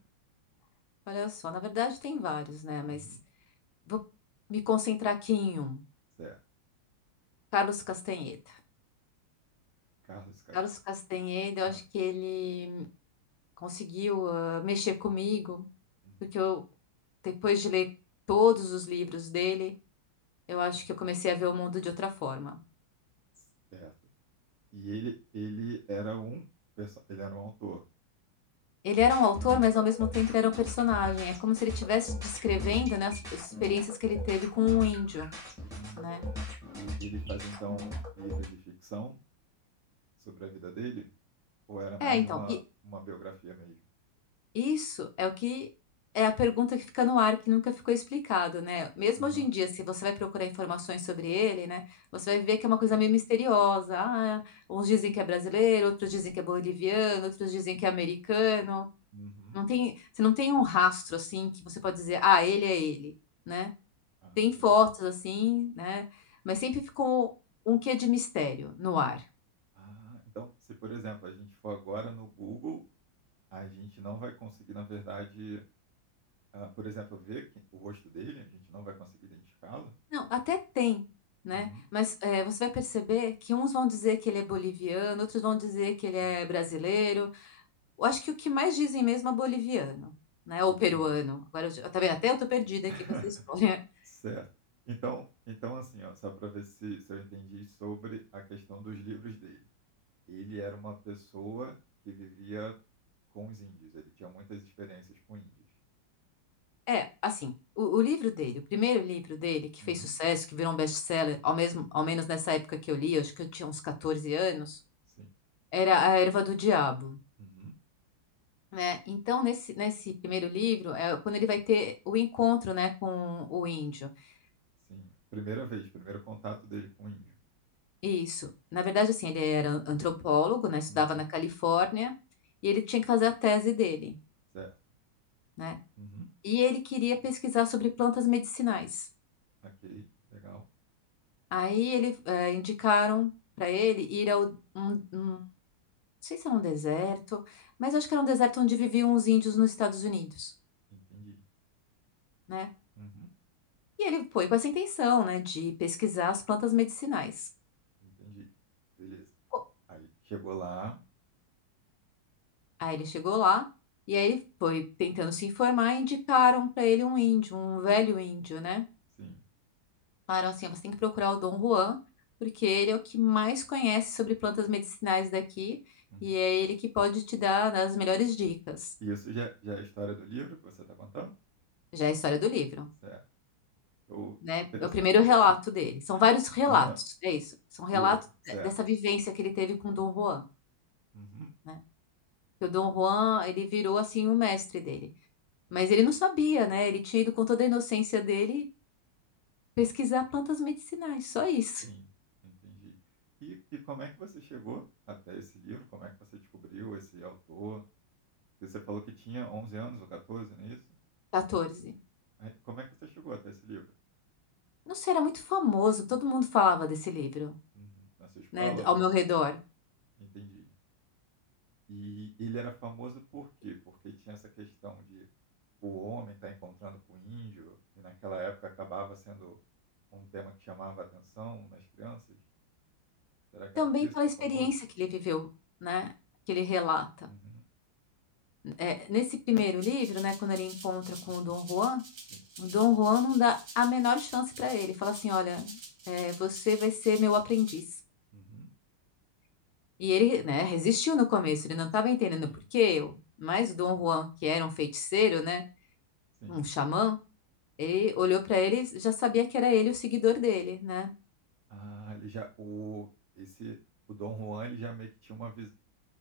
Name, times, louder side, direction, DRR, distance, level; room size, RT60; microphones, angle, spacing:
voice 1, 1.1-3.0 3.9-4.0 4.5-5.8 7.5-8.4 10.5-12.9 13.6-15.7 16.3-16.6 17.2-17.9 18.3-19.7 20.5-22.6 28.8-35.3 36.0-36.2 42.0-42.6 44.5-45.7 46.1-51.8 52.1-54.4 54.7-58.9 59.5-63.1 63.5-63.7 64.4-66.0 66.4-67.3 67.7-69.2 80.1-81.0 81.4-87.5 88.0-90.1 90.5-92.9 93.5-93.8 106.9-114.8 115.7-117.2 118.7-119.9 120.2-124.1 128.0-132.1 132.6-134.2 135.6-135.8 136.4-138.9 141.5-143.3 143.6-145.4 146.2-147.4 147.8-150.5 152.5-152.7 154.0-157.3 159.5-159.6 162.8-163.6 164.1-168.9 170.3-172.0 172.4-175.8 176.2-178.8 181.9-182.9 184.4-184.6 184.9-186.9 187.2-187.4 187.8-188.2 188.6-190.4 191.7-191.8 192.6-195.1 195.7-198.6 199.8-201.8 211.3-212.0 214.9-217.6 218.5-219.6 233.8-235.5 235.8-236.1 236.5-237.1 238.6-242.0 242.6-245.8 246.1-247.8 250.0-255.6 256.5-257.2 257.8-261.1, left 8 dB, 75° left, 8 dB, 1.5 m, -28 dB
voice 2, 2.8-3.2 6.2-6.4 10.1-10.6 11.6-11.8 16.0-16.3 20.7-20.9 23.7-23.9 24.7-26.4 26.8-27.8 35.7-36.2 36.7-39.2 40.3-41.1 41.7-42.6 42.8-43.8 49.2-49.5 52.9-53.0 59.1-59.6 64.2-64.7 69.8-70.5 70.8-72.8 73.5-75.6 76.5-77.4 77.7-80.0 81.5-81.9 86.2-86.4 90.7-91.1 92.9-93.6 94.2-94.5 94.9-99.6 100.3-101.8 102.1-102.7 103.3-105.5 109.8-110.1 115.2-115.3 117.4-117.7 124.9-127.3 130.9-131.2 134.5-134.7 136.0-136.3 139.6-140.7 150.9-151.4 153.0-153.3 158.0-158.5 159.0-159.3 159.9-161.0 169.2-169.4 176.1-176.2 179.0-181.3 183.0-183.2 184.1-184.4 184.7-184.9 186.1-186.2 186.7-187.0 187.9-188.2 188.5-188.7 191.1-191.5 201.8-202.1 202.4-202.9 203.4-207.8 208.6-210.8 212.4-213.8 217.7-219.1 220.2-220.7 221.9-225.3 225.8-229.6 230.1-232.4 233.5-234.1 234.5-234.7 237.3-237.6 242.3-242.4 248.3-248.7 252.5-252.6 256.4-256.6 261.7-263.1 263.4-263.8 264.1-265.7, right 4 dB, 80° right, 2 dB, 0.7 m, -42 dB
sound 1, 29.0-38.5, left 1 dB, ahead, 1.2 m, -39 dB
Rattle (instrument), 239.8-247.8, right 3 dB, 45° right, 1.2 m, -48 dB
3.2 x 3.0 x 4.7 m, 0.28 s
omnidirectional pair, 2.2 m